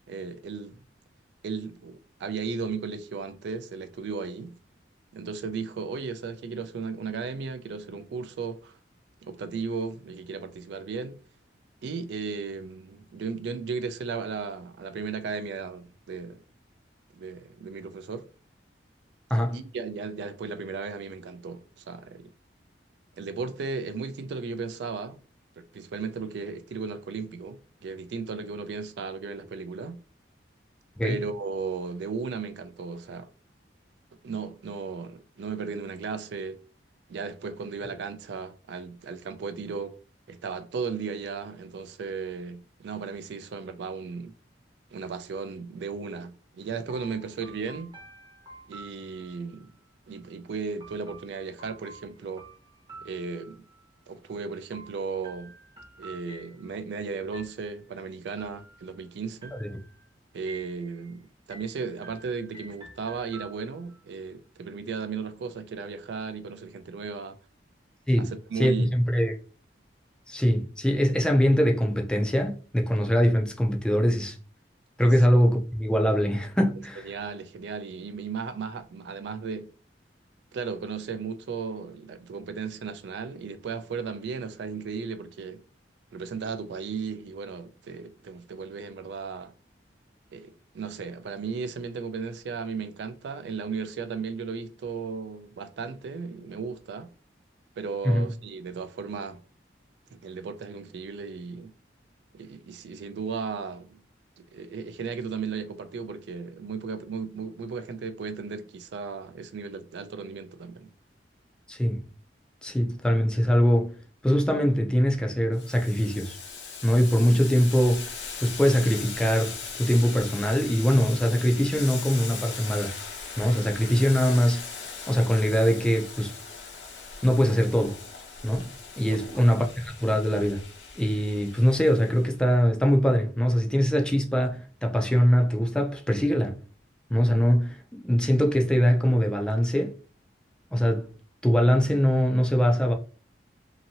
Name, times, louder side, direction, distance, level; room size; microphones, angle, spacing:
voice 1, 0.1-0.8 1.4-4.6 5.1-8.8 9.2-11.2 11.8-16.4 17.1-18.3 19.5-22.3 23.2-25.2 25.6-30.0 31.0-33.3 34.2-36.6 37.1-39.9 40.3-44.3 44.9-47.9 48.7-49.7 50.1-52.4 53.0-53.6 54.1-55.5 56.0-59.6 60.3-61.2 61.5-67.4 68.2-68.9 75.0-75.1 77.0-79.7 80.5-85.6 86.1-89.5 90.3-97.1 97.8-99.4 100.1-101.7 102.3-104.0 104.4-110.9 129.1-129.7, right 5 dB, 70° right, 0.3 m, -35 dB
sound 1, 46.9-49.6 50.8-53.8 54.7-56.9 57.3-57.9 58.4-59.0 59.4-60.0 60.5-61.1 61.5-64.0, right 3 dB, 25° right, 0.8 m, -49 dB
voice 2, 68.6-69.4 70.3-74.4 75.0-77.1 98.0-98.3 111.7-112.0 112.6-113.9 114.2-116.4 116.8-118.1 118.4-122.9 123.4-124.6 125.1-126.3 127.2-128.0 128.4-128.7 129.0-130.6 131.0-136.6 137.1-139.9 140.7-141.1 141.4-142.9, equal, 5° left, 0.4 m, -23 dB
Boiling, 115.5-132.3, left 5 dB, 75° left, 0.8 m, -40 dB
2.8 x 2.6 x 2.7 m
head